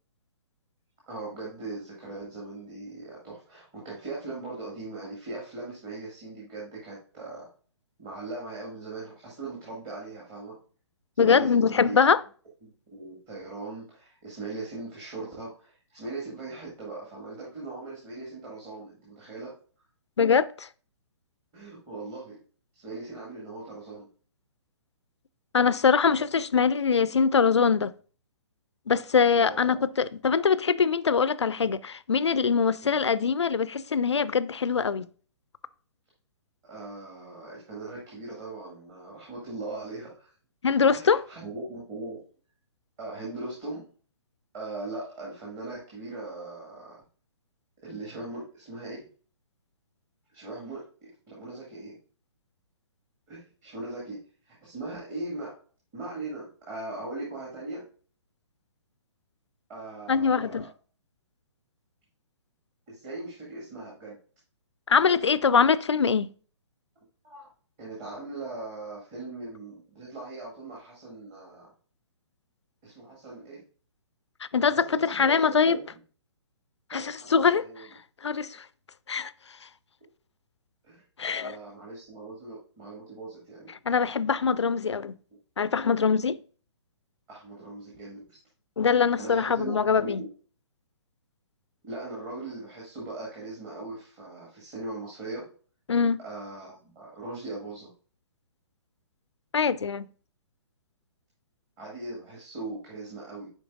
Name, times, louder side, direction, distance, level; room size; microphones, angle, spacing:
voice 1, 1.1-7.5 8.0-10.6 11.2-12.0 12.6-19.5 21.5-22.4 22.7-24.1 29.3-29.9 32.8-33.0 36.7-40.3 40.9-42.2 43.0-43.8 44.5-46.9 47.8-49.0 50.3-52.0 53.3-55.5 55.9-57.8 59.7-60.7 62.9-64.2 67.2-67.5 67.8-71.7 72.8-73.6 74.8-75.9 76.9-77.8 80.8-81.0 81.4-84.0 87.3-88.4 89.2-90.3 91.8-95.4 96.2-97.9 101.8-103.5, right 2 dB, 25° right, 1.9 m, -39 dB
voice 2, 11.2-12.2 20.2-20.7 25.5-27.9 28.9-35.1 40.6-41.2 60.1-60.7 64.9-66.3 74.5-75.8 76.9-77.9 78.2-78.6 79.1-79.3 81.2-81.6 83.9-85.1 85.6-86.4 88.8-90.2 95.9-96.2 99.5-100.1, left 6 dB, 70° left, 0.4 m, -23 dB
10.5 x 4.2 x 2.4 m
figure-of-eight pair, 125°, 15 cm